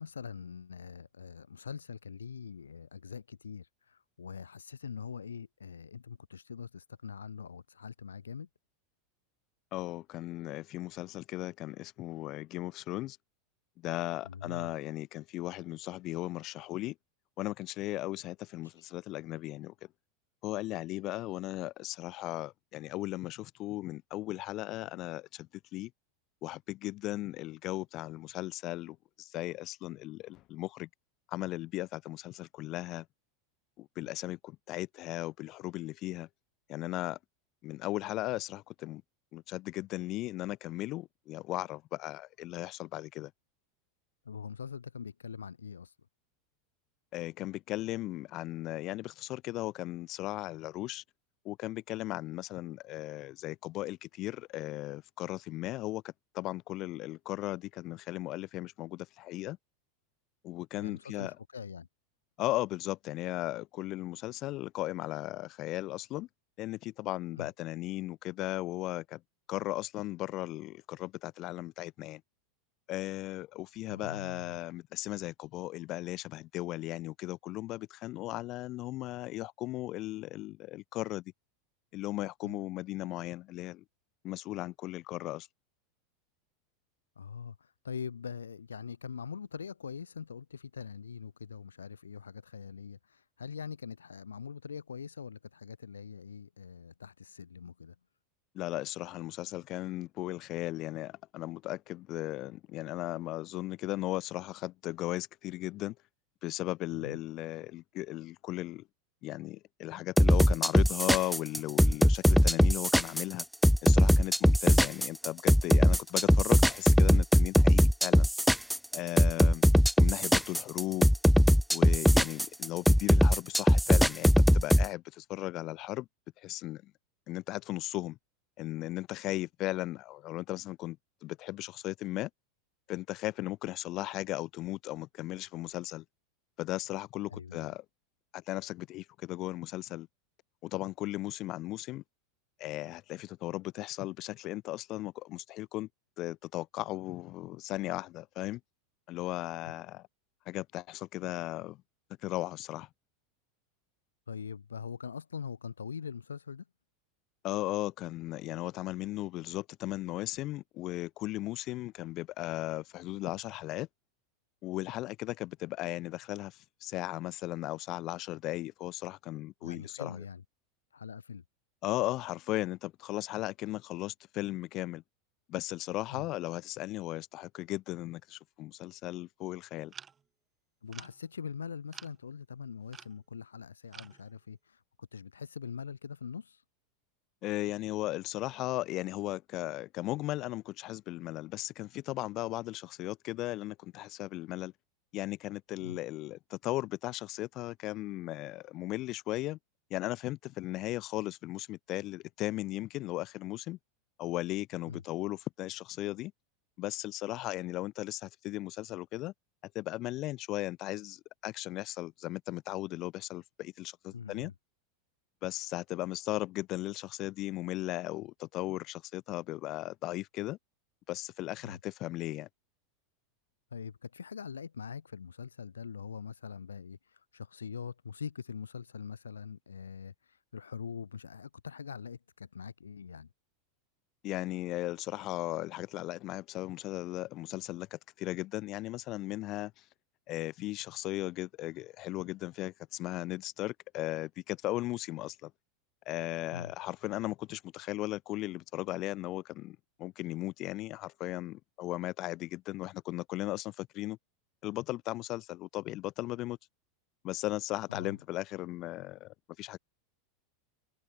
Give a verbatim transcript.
مثلًا آآ مسلسل كان ليه أجزاء كتير، وحسّيت إن هو إيه، آآ أنت ما كنتش تقدر تستغنى عنه أو اتسحلت معاه جامد؟ آه، كان في مسلسل كده كان اسمه Game of Thrones ده إمم. أنا يعني كان في واحد من صاحبي هو مرشّحه لي، وأنا ما كانش ليّا أوي ساعتها في المسلسلات الأجنبي يعني وكده، هو قال لي عليه بقى وأنا الصراحة يعني أول لمّا شُفته من أول حلقة أنا اتشدّيت ليه، وحبّيت جدًا الجو بتاع المسلسل، وإزاي أصلًا ال ال المُخرج عمل البيئة بتاعة المسلسل كلّها، وبالأسامي الك بتاعتها وبالحروب اللي فيها، يعني أنا من أول حلقة الصراحة كنت م متشد جدًا ليه إن أنا أكمّله ي وأعرف بقى إيه اللي هيحصل بعد كده. طب هو المسلسل ده كان بيتكلم عن إيه أصلًا؟ آآ كان بيتكلّم عن يعني باختصار كده هو كان صراع العروش، وكان بيتكلّم عن مثلًا آآ زي قبائل كتير آآ في قارةٍ ما، هو كانت طبعًا كل ال القارة دي كانت من خيال المؤلف هي مش موجودة في الحقيقة، يعني وكان مسلسل مش فيها واقعي يعني. آه، آه بالضبط، يعني هي كل المسلسل قائم على خيال أصلًا، لإن في طبعًا بقى تنانين وكده، وهو كانت قارة أصلًا برّه القارات بتاعة العالم بتاعتنا يعني. آآ وفيها بقى متقسّمة زي قبائل بقى اللي هي شبه الدول يعني وكده، وكلّهم بقى بيتخانقوا على إن هم يحكموا ال ال القارة دي، اللي هم يحكموا مدينة معيّنة، اللي هي المسؤولة عن كل القارة أصلًا. آه، طيب آه، يعني كان معمول بطريقة كويسة، أنت قُلت في تنانين وكده ومش عارف إيه وحاجات خيالية، هل يعني كانت ح معمول بطريقة كويسة والّا كانت حاجات اللي هي إيه، آآ تحت السلم وكده؟ لا، لأ، الصراحة المسلسل كان فوق الخيال، يعني أنا متأكد آه، يعني أنا ما أظُن كده إن هو الصراحة خَد جوايز كتير جدًا بسبب ال ال الج ال كل ال يعني الحاجات اللي هو كان عارضها وال والشكل التنانين اللي هو كان عاملها، الصراحة كانت ممتازة، يعني أنت بجد يعني أنا كنت باجي أتفرّج باحس كده إن التنين حقيقي فعلًا، آمم، ومن ناحية برضه الحروب ويعني إن هو بيدير الحرب صح فعلًا، يعني أنت بتبقى قاعد بتتفرّج على الحرب بتحس إن إن أنت قاعد في نُصّهم. إن إن أنت خايف فعلًا أو أو لو أنت مثلًا كنت بتحب شخصيةٍ ما، فأنت خايف إن ممكن يحصل لها حاجة أو تموت أو ما تكمّلش في المسلسل، فده الصراحة كلّه أيوه. كنت هتلاقي نفْسك بتعيشه كده جوّه المسلسل، وطبعًا كل موسم عن موسم آآ هتلاقي في تطوّرات بتحصل بشكل أنت أصلًا ما ك مستحيل كنت تتوقّعه ثانية واحدة، فاهم؟ اللي هو حاجة بتحصل كده بشكل روعة الصراحة. طيب هو كان أصلًا هو كان طويل المسلسل ده؟ آه، آه، كان يعني هو اتعمل منّه بالضبط تمن مواسم، وكل موسم كان بيبقى في حدود العشر حلقات. والحلقة كده كانت بتبقى يعني داخلة لها في ساعة مثلًا أو ساعة إلّا عشر دقايق، فهو الصراحة كان طويل يعني فيلم الصراحة جدًا. يعني، حلقة فيلم. آه، آه، حرفيًا أنت بتخلّص حلقة كإنّك خلّصت فيلم كامل، بس إمم. الصراحة لو هتسألني هو يستحق جدًا إنّك تشوفه، مسلسل فوق الخيال. طب وما حسيتش بالملل مثلًا؟ أنت قُلت تمن مواسم وكل حلقة ساعة ومش عارف إيه، ما كنتش بتحس بالملل كده في النُص؟ آآ يعني هو الصراحة يعني هو ك كمُجمل أنا ما كنتش حاسس بالملل، بس كان في طبعًا بقى بعض الشخصيات كده اللي أنا كنت حاسس فيها بالملل، يعني كانت ال إمم. ال التطوّر بتاع شخصيتها كان آه، مُمِل شوية، يعني أنا فهمت في النهاية خالص في الموسم التال التامن يمكن اللي هو آخر موسم، هو ليه كانوا إمم. بيطوّلوا في بناء الشخصية دي، بس الصراحة يعني لو أنت لسه هتبتدي المسلسل وكده، هتبقى ملّان شوية، أنت عايز أكشن يحصل زي ما أنت متعوّد اللي هو بيحصل في بقية الشخصيات إمم. التانية. إمم. بس هتبقى مستغرب جدًا ليه الشخصية دي مملة أو تطوّر شخصيتها بيبقى ضعيف كده، بس في الآخر هتفهم ليه يعني. طيب كانت في حاجة علّقت معاك في المسلسل ده، اللي هو مثلًا بقى إيه، شخصيات، موسيقى المسلسل مثلًا، آآ الحروب، مش ع أكتر حاجة علّقت كانت معاك إيه يعني؟ يعني الصراحة الحاجات اللي علّقت معايا بسبب المسلسل ده المسلسل ده كانت كتيرة جدًا، يعني مثلًا منها آآ في شخصية جد ج حلوة جدًا فيها كانت اسمها نيد ستارك آآ دي كانت في أول موسم أصلًا. إمم. آآ حرفيًا أنا ما كنتش متخيّل ولا كل اللي بيتفرّجوا عليها إن هو كان ممكن يموت يعني، حرفيًا هو مات عادي جدًا وإحنا كُنّا كُلّنا أصلًا فاكرينه البطل بتاع المسلسل، وطبيعي البطل ما بيموتش. بس أنا الصراحة آه. اتعلّمت في الآخر إن ما فيش حاجة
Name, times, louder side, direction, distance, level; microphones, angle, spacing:
voice 1, 0.0-8.5 14.2-14.7 44.3-45.9 60.8-61.9 67.4-67.5 73.9-74.5 82.4-82.6 87.2-98.0 106.9-107.2 137.3-137.7 154.3-156.6 169.6-170.4 170.9-171.4 176.1-176.3 180.8-186.6 195.8-196.0 204.9-205.0 214.1-214.5 221.6-221.8 223.7-233.3 246.5-246.7 257.9-258.2, left 6 dB, 80° left, 5.6 m, -43 dB
voice 2, 9.7-13.2 13.8-16.9 17.4-19.7 20.4-25.9 26.4-30.9 31.3-33.1 33.8-36.3 36.7-37.2 37.6-39.0 39.3-43.3 47.1-51.0 51.4-56.0 56.3-59.6 60.4-61.4 62.4-66.3 66.6-69.2 69.5-72.2 72.9-81.2 81.9-83.8 84.2-85.5 98.5-106.0 106.4-108.9 109.2-113.4 113.8-118.3 118.9-119.6 120.0-121.1 121.7-126.1 126.4-126.9 127.3-128.2 128.6-132.3 132.9-136.0 136.6-137.8 138.3-140.1 140.6-142.0 142.6-145.9 146.2-148.6 149.1-150.1 150.5-151.8 152.2-152.9 157.4-163.9 164.6-170.2 171.8-175.0 175.5-179.9 187.4-194.7 195.1-199.6 199.9-203.8 204.2-206.3 206.8-209.3 209.7-214.5 215.4-220.6 221.1-222.5 234.2-239.8 240.3-245.5 246.1-254.2 254.6-256.6 257.2-259.8, left 17 dB, 45° left, 7.5 m, -37 dB
sound 1, 110.2-124.9, equal, ahead, 0.6 m, -21 dB
sound 2, 179.9-180.2 180.9-181.3 181.9-182.2 182.9-183.2 183.9-184.3, right 6 dB, 25° right, 7.9 m, -49 dB
figure-of-eight pair, 85°, 0 cm